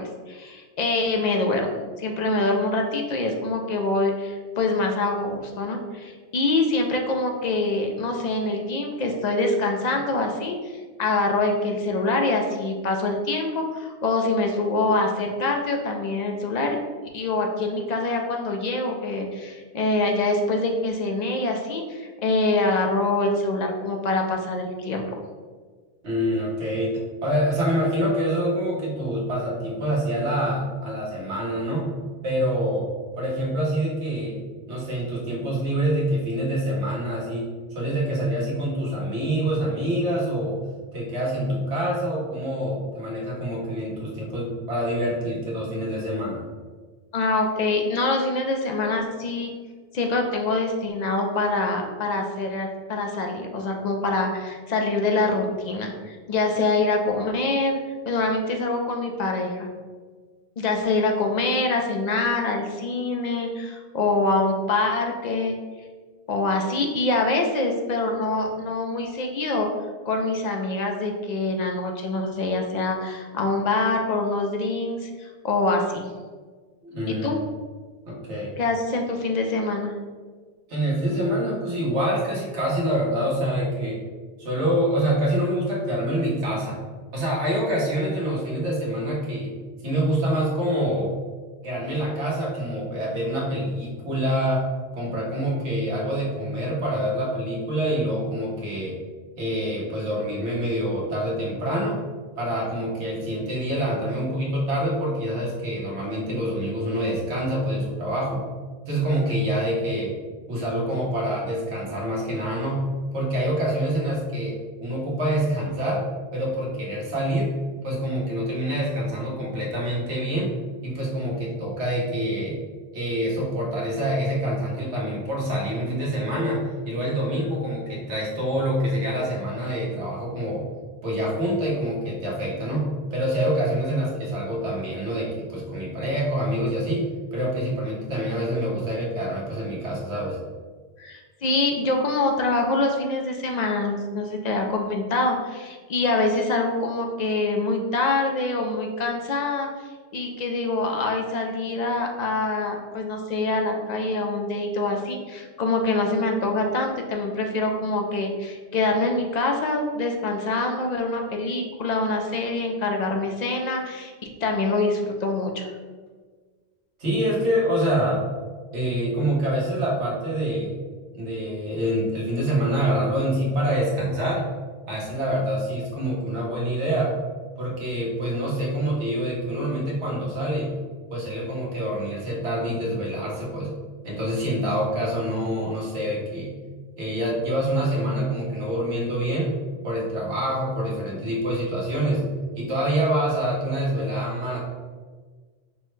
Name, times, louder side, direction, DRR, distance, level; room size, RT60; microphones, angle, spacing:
voice 1, 0.0-1.7 2.0-10.6 11.0-16.8 17.1-25.2 47.1-49.5 49.9-57.8 58.1-59.7 60.6-65.6 66.3-69.7 70.1-76.1 77.1-77.4 78.6-79.9 141.0-149.7 150.1-165.7, left 2 dB, 60° left, 2 dB, 0.4 m, -25 dB
voice 2, 26.0-26.9 27.2-31.9 32.2-32.9 33.2-34.4 34.7-40.6 40.9-46.4 76.8-77.4 78.1-78.5 80.7-84.0 84.4-86.8 87.1-89.5 89.8-91.1 91.6-94.6 94.9-99.0 99.4-102.0 102.4-108.4 108.9-110.1 110.5-112.8 113.1-116.0 116.3-117.5 117.8-120.5 120.8-122.6 122.9-130.6 131.0-140.4 167.0-168.2 168.7-170.8 171.1-174.4 174.9-177.1 177.6-180.7 181.1-183.7 184.0-186.5 187.0-189.5 189.8-192.2 192.5-194.6, equal, 80° right, -4 dB, 1.3 m, -26 dB
5.4 x 2.1 x 3.1 m, 1.5 s
omnidirectional pair, 1.2 m